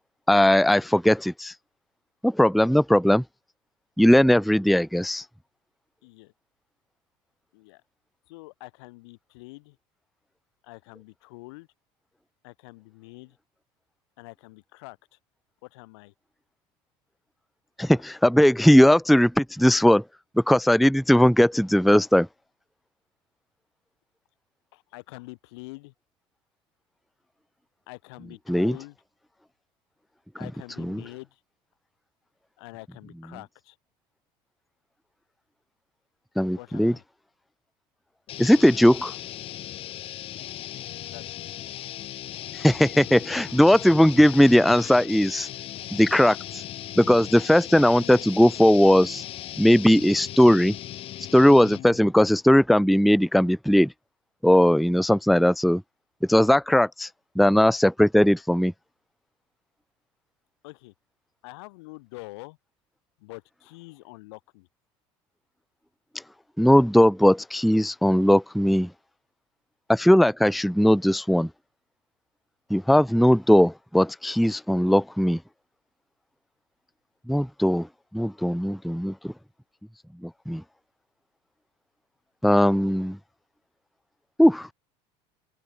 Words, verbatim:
I I forget it. No problem, no problem. You learn every day, I guess. Yes, yeah. So I can be played, I can be told, I can be made, and I can be cracked. What am I? I beg you have to repeat this one because I didn't even get it the first time. I can be played, I can be Played, told, you can I be can be told. made, and I can be You cracked. can be What am played. I? Is it a joke? That's a joke. The what even gave me the answer is the cracked, because the first thing I wanted to go for was maybe a story. Story was the first thing because a story can be made, it can be played, or you know something like that. So it was that cracked that now separated it for me. Okay, I have no door, but keys unlock me. No door but keys unlock me. I feel like I should know this one. You have no door but keys unlock me. No door, no door, no door, no door. Keys unlock me. Um, whew,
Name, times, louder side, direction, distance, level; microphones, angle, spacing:
voice 1, 0.3-1.5 2.2-3.2 4.0-5.2 17.8-20.0 20.5-22.3 28.5-28.7 30.8-31.0 36.4-36.9 38.4-39.1 42.6-45.5 45.9-46.6 47.0-49.2 49.6-50.7 51.3-53.9 54.4-55.8 56.3-57.1 57.4-58.7 66.6-68.9 69.9-71.5 72.7-75.4 77.3-77.9 78.1-79.3 80.2-80.6 82.4-83.2 84.4-84.7, equal, ahead, 0.3 m, -19 dB
voice 2, 6.0-6.3 7.5-7.8 8.3-9.8 10.6-11.7 12.4-13.4 14.2-15.2 15.6-16.1 17.8-17.9 24.7-25.9 27.9-29.0 30.4-31.4 32.6-33.8 36.5-37.0 40.9-41.5 47.9-48.3 60.6-60.9 61.4-62.6 63.2-64.7, left 24 dB, 90° left, 4.5 m, -45 dB
sound 1, 38.3-52.0, left 13 dB, 45° left, 0.8 m, -38 dB
cardioid pair, 130°, 13 cm